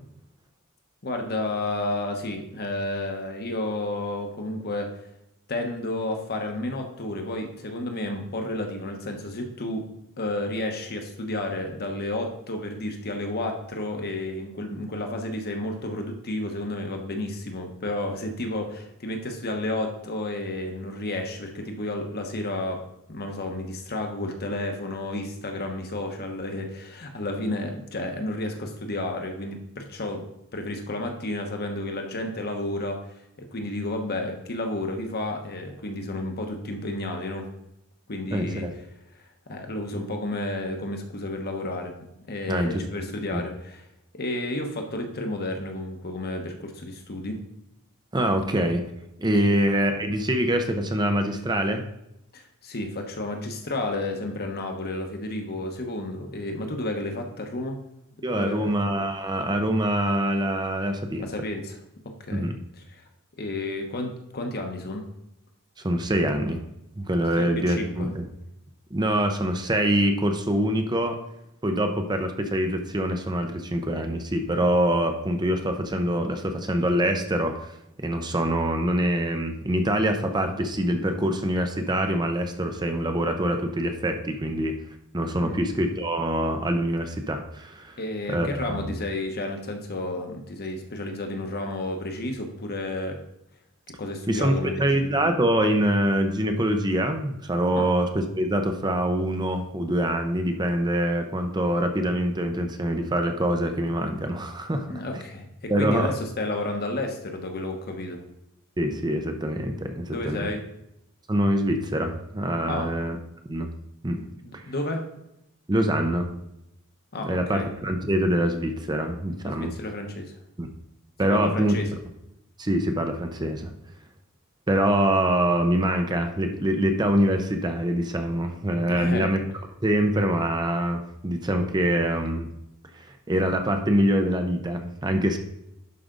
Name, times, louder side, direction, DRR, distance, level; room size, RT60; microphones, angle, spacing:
voice 1, 1.0-4.9 5.5-9.9 10.2-22.8 23.1-30.2 30.5-33.0 33.5-37.5 38.1-38.7 39.5-41.9 42.3-43.8 44.1-47.4 49.4-49.6 52.3-57.8 58.3-58.7 61.2-61.8 62.3-62.5 62.9-63.0 63.4-65.0 67.4-68.1 85.4-85.6 88.0-93.2 94.0-95.1 97.7-97.9 104.9-108.2 110.1-110.6 112.7-112.9 114.4-115.1 117.1-117.7 119.4-120.3 121.2-121.9 128.9-129.3, left 1 dB, 45° left, 4 dB, 1.1 m, -31 dB
voice 2, 38.3-38.7 42.5-42.8 43.3-43.4 48.1-48.8 49.2-51.8 58.2-61.3 62.3-62.6 65.8-66.6 67.0-68.3 68.9-71.2 71.6-77.7 78.0-84.8 85.1-88.0 88.3-89.0 94.3-104.9 105.7-106.1 108.8-110.5 111.3-113.2 113.5-113.7 114.0-114.2 114.5-114.6 115.7-116.3 117.2-119.7 120.6-120.7 121.2-121.7 122.6-123.7 124.7-129.4 129.8-132.5 132.9-135.4, right 1 dB, 20° right, 5 dB, 0.7 m, -24 dB
11.0 x 5.0 x 3.9 m, 0.85 s
head